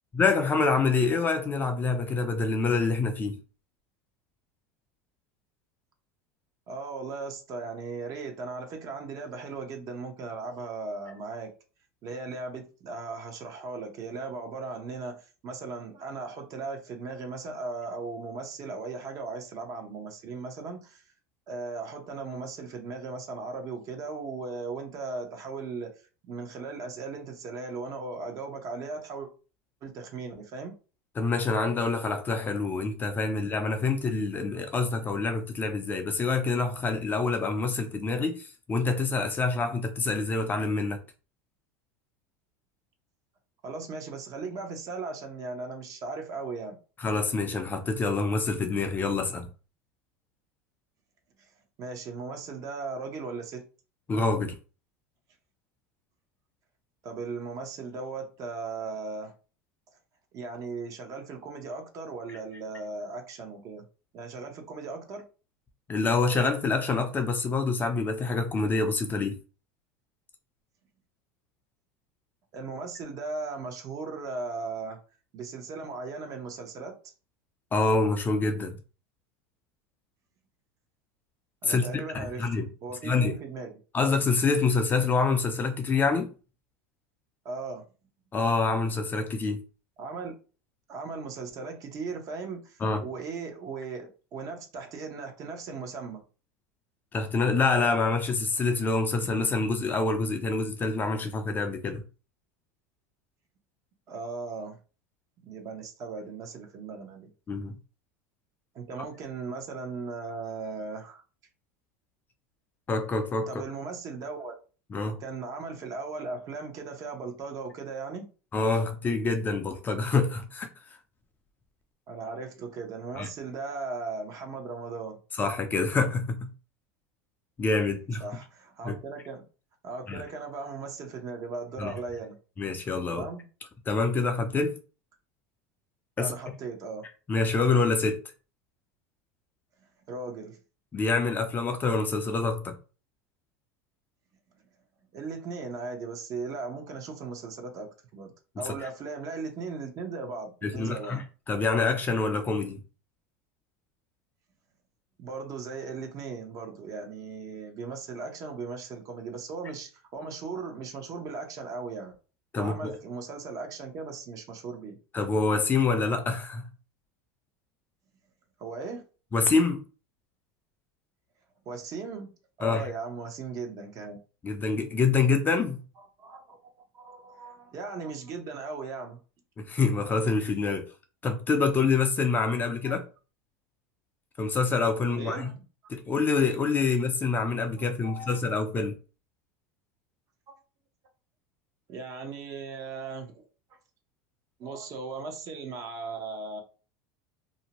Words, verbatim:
ازيك يا محمد؟ عامل ايه؟ ايه رأيك نلعب لعبة كده بدل الملل اللي احنا فيه؟ اه والله يا اسطى، يعني يا ريت. انا على فكره عندي لعبه حلوه جدا ممكن العبها معاك. اللي هي لعبه، آه، هشرحها لك. هي لعبه عباره عن اننا مثلا انا احط لاعب في دماغي مثلا، آه، او ممثل او اي حاجه، وعايز تلعبها عن الممثلين مثلا. آه، احط انا ممثل في دماغي مثلا عربي وكده، و- وانت تحاول من خلال الاسئله اللي انت تسالها لي وانا اجاوبك عليها تحاول تخمينه، فاهم؟ طب ماشي، انا عندي اقول لك على اقتراح حلو. انت فاهم اللعبة، انا فهمت ال- ال- قصدك او اللعبة بتتلعب ازاي. بس ايه رأيك ان انا أخل... الاول ابقى ممثل في دماغي وانت تسأل اسئلة عشان اعرف انت بتسأل ازاي واتعلم منك. خلاص ماشي، بس خليك بقى في السهل عشان يعني انا مش عارف قوي يعني. خلاص ماشي، انا حطيت يلا ممثل في دماغي، يلا اسأل. ماشي، الممثل ده راجل ولا ست؟ راجل. طب الممثل دوت، آه، يعني شغال في الكوميدي اكتر ولا الاكشن وكده؟ يعني شغال في الكوميدي اكتر. اللي هو شغال في الاكشن اكتر، بس برضه ساعات بيبقى في حاجة كوميدية بسيطة ليه. الممثل ده مشهور آه، بسلسلة معينة من المسلسلات. اه مشهور جدا. انا سلسلة. تقريبا عرفته، ثانية هو في اتنين ثانية. في دماغي. قصدك سلسلة مسلسلات اللي هو عمل مسلسلات كتير يعني؟ اه، اه عمل مسلسلات كتير. عمل عمل مسلسلات كتير، فاهم؟ اه. وايه و... ونفس تحت تحت نفس المسمى. تحت ن... لا لا، ما عملش سلسلة اللي هو مسلسل مثلا جزء أول جزء تاني جزء تالت، ما عملش الحركة دي قبل كده. اه، يبقى نستبعد الناس اللي في دماغنا دي. مم. انت ممكن مثلا، آه، فكر طب فكر. الممثل دوت اه. كان عمل في الأول أفلام كده فيها بلطجة وكده يعني. اه كتير جدا بلطجة. أنا عرفته كده، الممثل ده محمد رمضان. صح كده. جامد. صح. هحط لك أنا هحط لك أنا بقى ممثل في دماغي، بقى الدور عليا أنا. ماشي يلا اهو. تمام. تمام كده حطيت. بس. أنا حطيت أه. ماشي، راجل ولا ست؟ راجل. بيعمل أفلام أكتر ولا مسلسلات أكتر؟ الاتنين عادي، بس لا، ممكن أشوف المسلسلات أكتر برضه أو مسلسل. الأفلام. لا، الاتنين الاتنين زي بعض، الاتنين زي بعض. طب يعني أكشن ولا كوميدي؟ برضه زي الاتنين برضه، يعني بيمثل اكشن وبيمثل كوميدي، بس هو مش هو مشهور مش مشهور بالاكشن قوي يعني. هو طب عمل هو مسلسل اكشن كده بس مش مشهور بيه. طب هو وسيم ولا لأ؟ هو ايه؟ وسيم. وسيم. اه اه. يا عم، وسيم جدا كمان. جدا جدا جدا. يعني مش جدا قوي يعني. يبقى خلاص اللي في دماغي. طب تقدر تقول لي مثل مع مين قبل كده في مسلسل او فيلم ايه؟ معين؟ قول لي قول لي مثل مع مين قبل كده في مسلسل او فيلم. يعني آه، بص، هو مثل مع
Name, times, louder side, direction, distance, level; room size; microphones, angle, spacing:
voice 1, 0.1-3.4 31.2-41.0 47.0-49.5 54.1-54.6 62.3-62.4 65.9-69.4 77.7-78.8 81.6-81.9 82.1-82.7 83.0-83.3 83.9-86.3 88.3-89.6 92.8-93.0 97.1-102.0 107.5-107.8 112.9-113.6 114.9-115.2 118.5-120.7 123.2-123.3 125.4-126.5 127.6-128.2 128.8-128.9 130.1-130.2 131.8-131.9 132.6-133.2 133.9-134.8 136.2-136.3 137.3-138.2 140.9-142.7 148.6-148.7 150.6-152.8 162.5-163.0 165.1-166.7 169.3-169.8 172.6-172.9 174.4-175.8 179.6-180.9 181.2-183.0 184.4-185.5 185.9-189.0, left 4 dB, 20° left, 0.5 m, -26 dB
voice 2, 6.7-11.5 12.0-21.0 21.5-25.9 26.2-29.3 29.8-30.7 43.6-46.8 51.8-53.6 57.0-59.3 60.3-63.9 64.1-65.3 72.5-75.0 75.3-77.0 81.6-83.8 87.4-87.8 90.0-90.4 90.9-96.2 104.1-104.8 105.4-107.3 108.7-111.2 113.5-114.6 115.2-118.3 122.1-125.2 128.2-129.4 129.8-132.4 133.1-133.4 136.2-137.0 140.1-140.6 145.1-148.3 148.6-151.2 155.2-162.1 162.6-165.0 168.6-169.0 171.7-172.3 172.6-174.2 176.2-179.2 182.8-183.0 185.2-185.5 188.0-188.5 190.5-190.6 191.9-193.5 194.6-196.6, right 4 dB, 40° right, 0.8 m, -37 dB
2.6 x 2.1 x 2.9 m
supercardioid pair, 120°, 8 cm